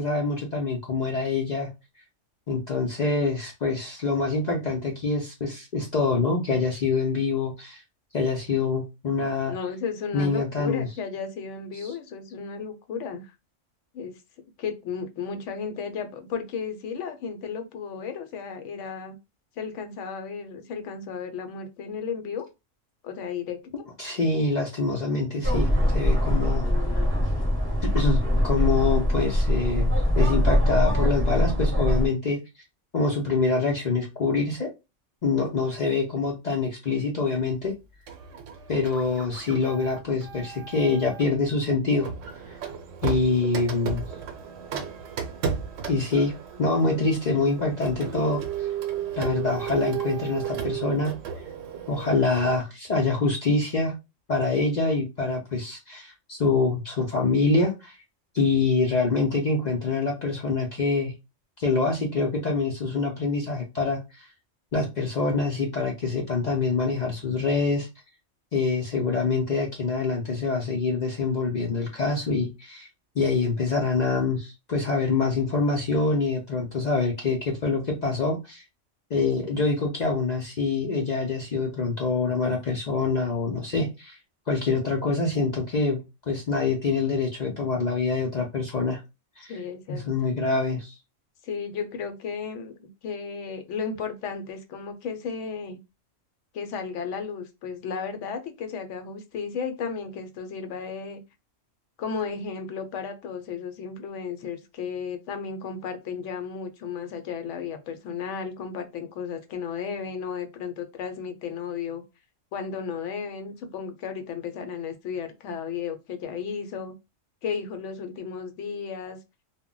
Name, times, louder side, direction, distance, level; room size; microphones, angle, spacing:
voice 1, 0.0-1.7 2.5-7.8 8.1-9.5 10.1-10.9 11.7-11.9 24.0-26.7 27.9-32.4 32.9-34.7 35.2-37.7 38.7-42.1 43.0-44.0 45.9-46.3 46.6-48.7 49.2-51.1 51.9-53.9 54.3-58.0 58.3-61.1 61.6-64.3 64.7-67.9 68.5-72.9 73.2-78.6 79.1-84.2 84.5-89.0 89.4-89.5 89.9-91.0, left 3 dB, 55° left, 0.5 m, -25 dB
voice 2, 9.5-13.3 13.9-14.2 14.6-19.2 19.6-22.5 23.0-23.6 26.3-27.3 89.5-90.0 91.4-95.8 96.5-101.2 102.0-112.0 112.5-117.0 117.4-119.2, left 6 dB, 75° left, 0.9 m, -34 dB
sound 1, 25.4-32.1, equal, 10° right, 0.7 m, -22 dB
Printer, 38.1-41.3 42.0-52.6, right 8 dB, 75° right, 0.9 m, -34 dB
2.2 x 2.1 x 3.7 m
omnidirectional pair, 1.3 m